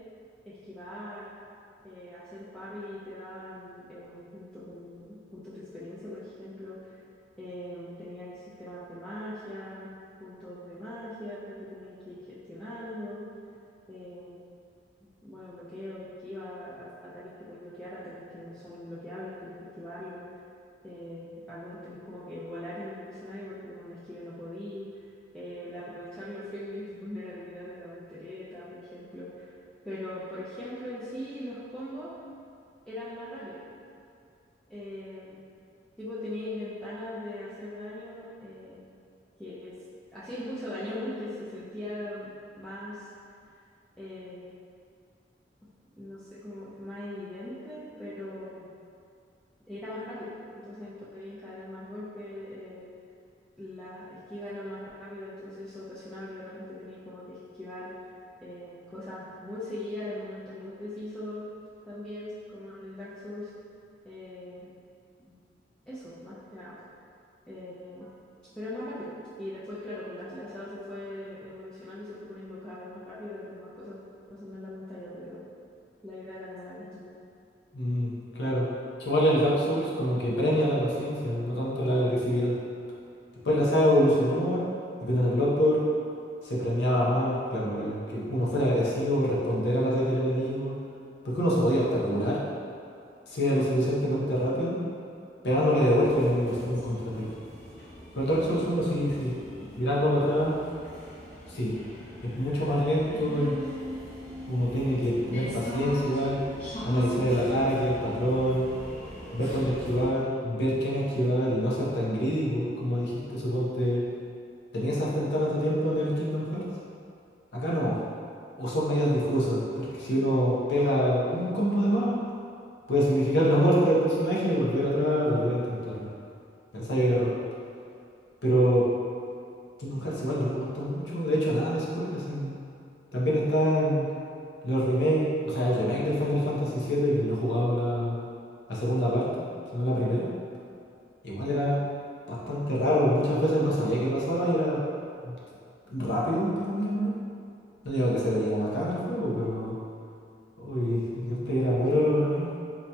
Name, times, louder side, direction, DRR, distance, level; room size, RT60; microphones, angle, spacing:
voice 1, 0.4-1.3 1.8-7.0 7.4-9.9 10.2-13.2 13.9-14.4 15.2-20.3 20.8-29.5 29.8-32.1 32.9-33.6 34.7-35.4 36.0-38.8 39.4-39.8 40.1-42.3 42.6-43.1 44.0-44.5 46.0-48.7 49.7-52.9 53.6-58.1 58.4-61.5 61.8-63.5 64.0-64.7 65.3-65.4 65.9-66.8 67.5-68.1 68.6-74.0 74.3-75.4 76.0-77.1, left 1 dB, 5° left, -12 dB, 0.4 m, -40 dB
voice 2, 77.7-78.7 79.0-82.6 83.4-84.7 85.0-85.8 86.4-90.7 91.2-92.4 93.3-94.8 95.4-97.3 98.1-99.3 99.8-100.6 101.5-101.8 102.2-103.6 104.5-106.4 106.8-108.7 109.3-114.1 114.7-116.7 117.5-118.0 118.6-122.2 122.9-126.1 126.7-127.3 128.4-128.9 129.8-132.5 133.1-134.1 134.6-138.2 138.7-139.4 139.7-140.3 141.2-141.8 142.3-144.8 145.2-145.3 145.9-147.1 147.8-149.8 150.6-152.5, equal, 75° left, -6 dB, 0.7 m, -26 dB
sound 1, 95.8-110.1, equal, 40° left, 1.0 m, -40 dB
3.9 x 2.8 x 2.2 m, 2.4 s
head